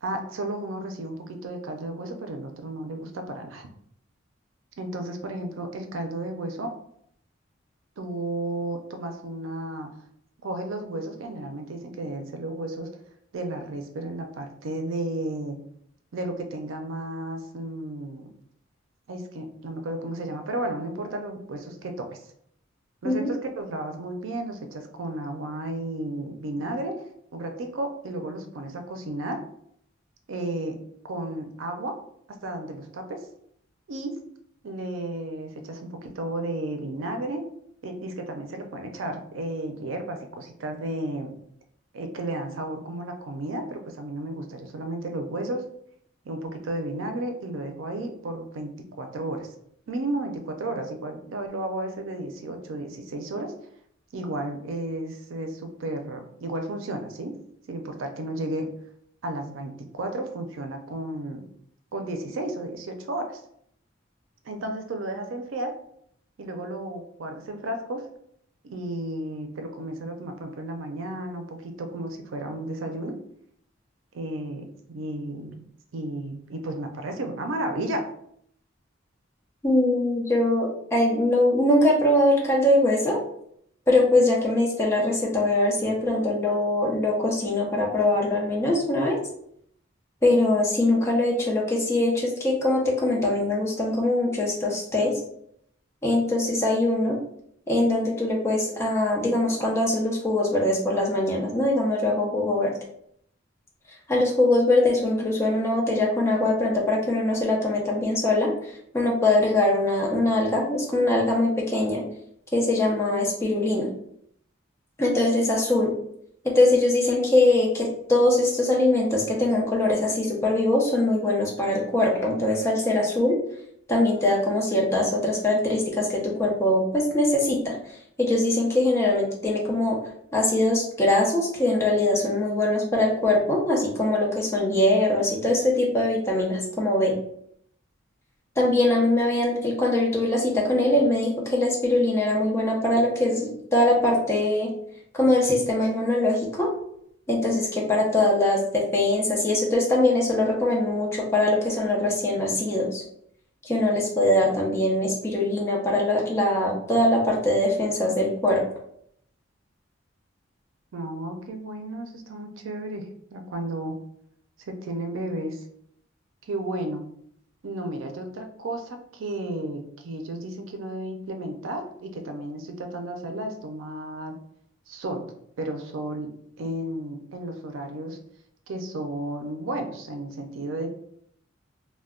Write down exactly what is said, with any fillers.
Ah, solo uno recibe un poquito de caldo de hueso, pero el otro no le gusta para nada. Entonces, por ejemplo, el caldo de hueso, tú tomas una, coges los huesos, que generalmente dicen que deben ser los huesos de la res, pero en la parte de, de lo que tenga más, mm, es que no me acuerdo cómo se llama, pero bueno, no importa los huesos que tomes. Lo cierto es Ujú. que los lavas muy bien, los echas con agua y vinagre un ratico y luego los pones a cocinar eh, con agua hasta donde los tapes y les echas un poquito de vinagre. Eh, y es que también se le pueden echar eh, hierbas y cositas de, eh, que le dan sabor como a la comida, pero pues a mí no me gusta, yo solamente los huesos y un poquito de vinagre y lo dejo ahí por veinticuatro horas, mínimo veinticuatro horas, igual yo lo hago a veces de dieciocho dieciséis horas, igual es es súper, igual funciona, ¿sí? Sin importar que no llegue a las veinticuatro, funciona con, con dieciséis o dieciocho horas. Entonces tú lo dejas enfriar y luego lo guardas en frascos y te lo comienzas a tomar, por ejemplo, en la mañana, un poquito como si fuera un desayuno. eh, y, y, y pues me parece una maravilla. Mm, Yo ay, no, nunca he probado el caldo de hueso, pero pues ya que me diste la receta voy a ver si de pronto lo, lo cocino para probarlo al menos una vez. Pero sí, nunca lo he hecho. Lo que sí he hecho es que, como te comento, a mí me gustan como mucho estos tés. Entonces hay uno en donde tú le puedes, ah, digamos, cuando haces los jugos verdes por las mañanas, ¿no? Digamos, yo hago jugo verde. A los jugos verdes o incluso en una botella con agua de pronto para que uno no se la tome tan bien sola, uno puede agregar una, una alga, es como una alga muy pequeña que se llama espirulina. Entonces es azul. Entonces ellos dicen que, que todos estos alimentos que tengan colores así súper vivos son muy buenos para el cuerpo. Entonces al ser azul también te da como ciertas otras características que tu cuerpo pues necesita. Ellos dicen que generalmente tiene como ácidos grasos que en realidad son muy buenos para el cuerpo, así como lo que son hierros y todo este tipo de vitaminas como B. También a mí me habían, él- cuando yo tuve la cita con él, él me dijo que la espirulina era muy buena para lo que es toda la parte como del sistema inmunológico, entonces que para todas las defensas y eso, entonces también eso lo recomiendo mucho para lo que son los recién nacidos, que uno les puede dar también espirulina para la, la- toda la parte de defensas del cuerpo. No, qué bueno, eso está muy chévere para cuando se tienen bebés. Qué bueno. No, mira, hay otra cosa que, que ellos dicen que uno debe implementar y que también estoy tratando de hacerla, es tomar sol, pero sol en, en los horarios que son buenos, en el sentido de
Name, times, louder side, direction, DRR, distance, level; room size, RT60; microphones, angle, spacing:
voice 1, 0.0-3.7 4.8-6.7 8.0-9.9 10.4-12.9 13.3-15.6 16.1-18.3 19.1-22.2 23.0-26.9 27.3-29.4 30.3-30.8 31.0-31.9 32.4-33.2 33.9-34.1 34.6-37.4 37.8-41.3 41.9-45.6 46.3-49.5 49.9-53.5 54.1-57.3 57.7-58.7 59.2-61.4 61.9-63.4 64.4-65.7 66.4-68.0 68.6-73.2 74.1-75.7 75.9-78.1 160.9-163.0 163.3-164.0 164.8-165.6 166.5-167.0 167.6-174.4 174.9-175.3 175.6-176.3 176.6-178.2 178.7-180.9, right 1 dB, 85° right, 5 dB, 0.5 m, -33 dB
voice 2, 79.6-83.2 83.9-89.2 90.2-95.1 96.0-97.2 97.7-102.7 104.1-108.5 108.9-112.0 112.5-113.9 115.0-115.9 116.4-123.3 123.9-127.8 128.2-130.0 130.3-137.1 138.6-144.7 145.1-146.7 147.3-153.0 153.6-158.6, left 1 dB, 15° left, -3 dB, 0.6 m, -22 dB
2.2 x 2.1 x 3.6 m, 0.69 s
head